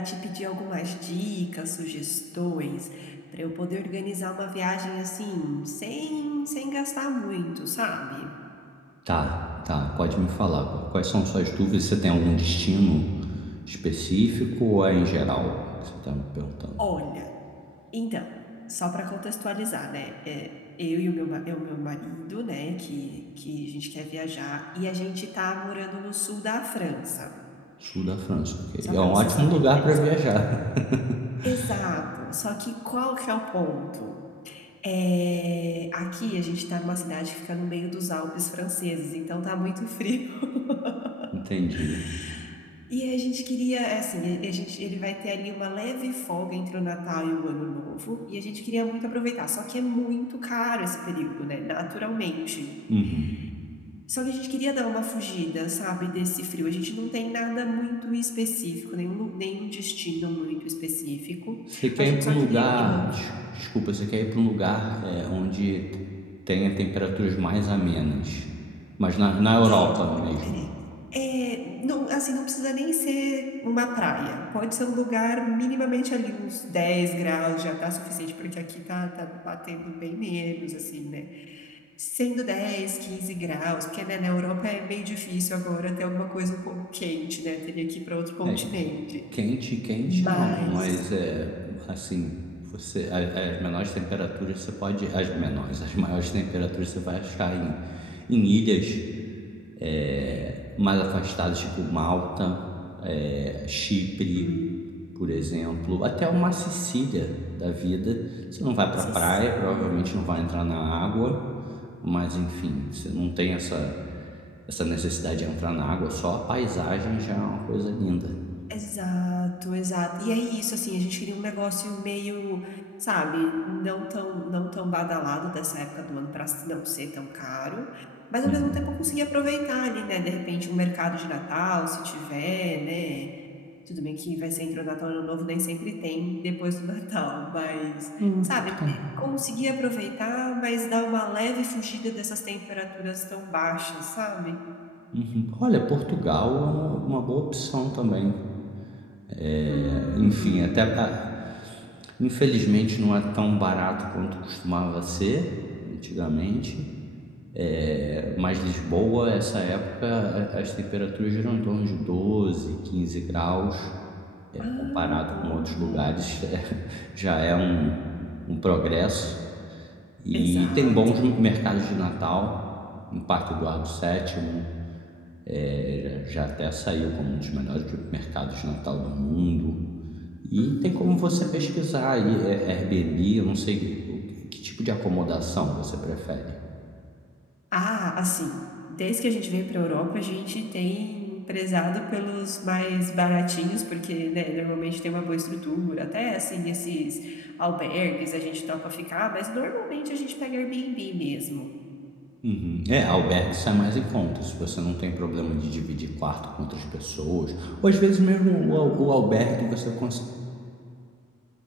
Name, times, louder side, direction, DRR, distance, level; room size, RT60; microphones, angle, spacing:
voice 1, 0.0-8.3 16.8-17.3 17.9-18.3 18.7-20.5 20.8-27.3 27.8-28.0 28.8-29.8 31.4-34.2 34.4-41.3 41.7-42.6 42.9-52.8 54.1-63.1 69.6-70.0 70.2-70.7 71.1-89.2 90.1-90.9 100.2-100.3 104.3-104.6 105.2-105.6 109.1-109.2 109.7-110.1 110.3-110.5 118.7-128.0 128.3-133.3 133.9-144.6 149.7-151.0 164.6-166.3 170.3-171.3 180.6-181.8 187.7-201.7 208.6-209.0, left 2 dB, 35° left, 6 dB, 0.8 m, -29 dB
voice 2, 9.1-9.4 9.6-15.5 16.0-16.8 27.8-31.7 41.5-42.1 52.9-53.3 61.7-65.9 66.5-68.5 69.0-70.6 88.4-88.6 89.3-92.3 92.7-99.0 99.8-102.6 103.0-104.4 105.2-108.2 108.6-111.4 112.0-114.0 114.7-118.3 128.4-128.8 138.2-138.5 138.8-138.9 145.1-148.4 149.4-151.9 152.2-155.5 155.8-156.9 157.5-163.9 164.5-167.9 168.5-169.3 170.2-172.5 173.1-174.6 175.5-179.8 180.4-184.2 184.6-186.5 202.4-210.2, right 1 dB, 25° right, 5 dB, 0.8 m, -25 dB
22.0 x 8.4 x 5.2 m, 2.4 s
head